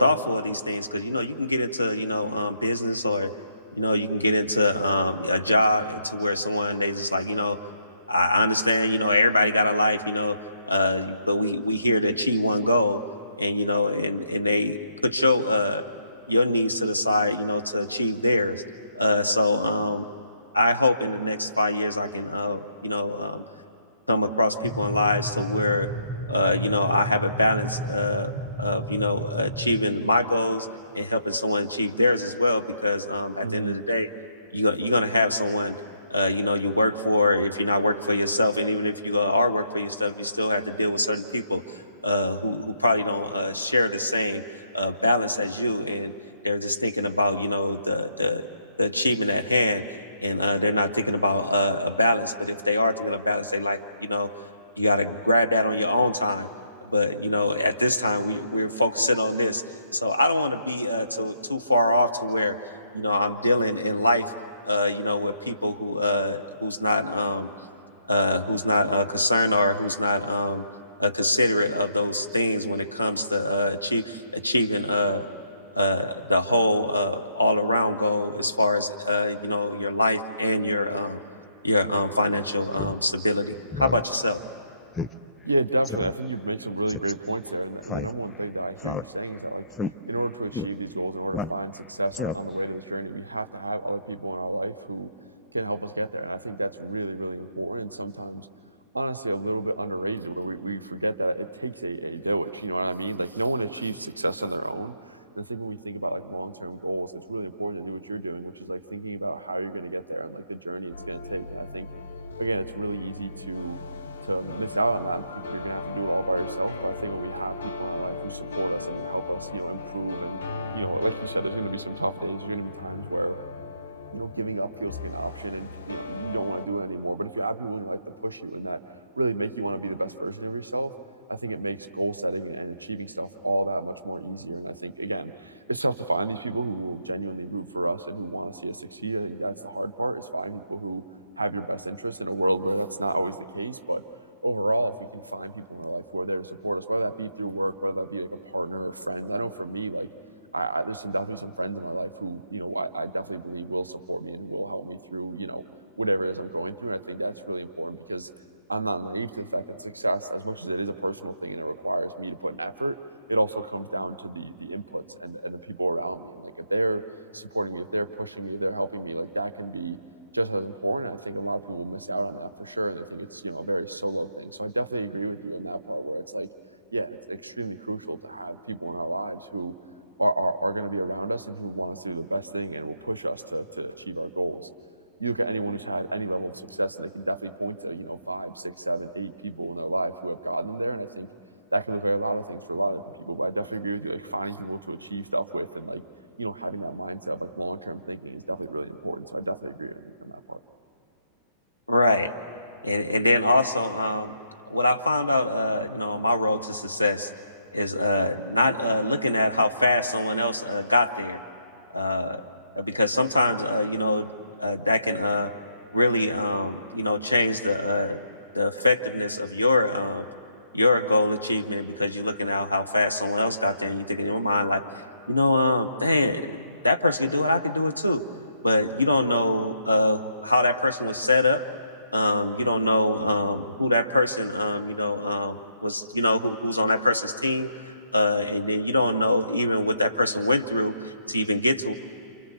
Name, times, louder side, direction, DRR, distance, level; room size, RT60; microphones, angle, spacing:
voice 1, 0.0-3.3 3.7-7.6 8.1-10.4 10.7-13.0 13.4-15.8 16.3-18.6 18.9-20.1 20.5-23.4 24.1-25.9 26.3-28.3 28.6-30.7 30.9-34.1 34.5-35.8 36.1-41.6 42.0-44.4 44.7-46.1 46.4-48.5 48.8-49.9 50.2-54.3 54.8-56.5 56.8-59.6 59.9-62.6 62.9-64.3 64.6-67.5 68.1-70.6 71.0-75.3 75.7-81.2 81.6-84.4 201.9-202.3 202.8-204.3 204.7-207.3 207.7-211.4 211.9-212.4 212.7-214.3 214.6-215.5 215.9-218.2 218.5-220.3 220.7-224.8 225.3-226.6 226.8-228.2 228.6-231.6 232.1-237.7 238.1-241.9, left 1 dB, 90° left, 5 dB, 1.0 m, -24 dB
sound 1, 24.6-29.8, right 1 dB, 25° right, 1.9 m, -33 dB
voice 2, 33.4-33.8 85.4-89.7 90.1-95.1 95.5-98.5 98.9-111.9 112.4-113.8 114.2-120.4 120.7-123.4 124.1-128.8 129.1-130.9 131.3-141.0 141.4-144.0 144.4-150.1 150.5-155.6 156.0-158.3 158.7-163.0 163.3-167.0 167.3-170.0 170.3-176.5 176.9-179.7 180.2-184.7 185.2-191.3 191.7-196.0 196.4-200.6, right 2 dB, 80° right, 13 dB, 0.8 m, -30 dB
Speech synthesizer, 82.7-82.9 83.3-83.4 83.7-84.0 84.4-84.5 84.9-85.1 85.4-85.5 85.8-86.1 86.9-87.1 87.8-88.4 88.8-89.4 89.7-89.9 90.5-90.7 91.3-91.8 92.1-92.7, left 4 dB, 15° left, 0.8 m, -31 dB
sound 2, 110.9-126.7, left 4 dB, 70° left, 1.2 m, -37 dB
28.5 x 28.0 x 7.0 m, 2.9 s
figure-of-eight pair, 90°, 0 cm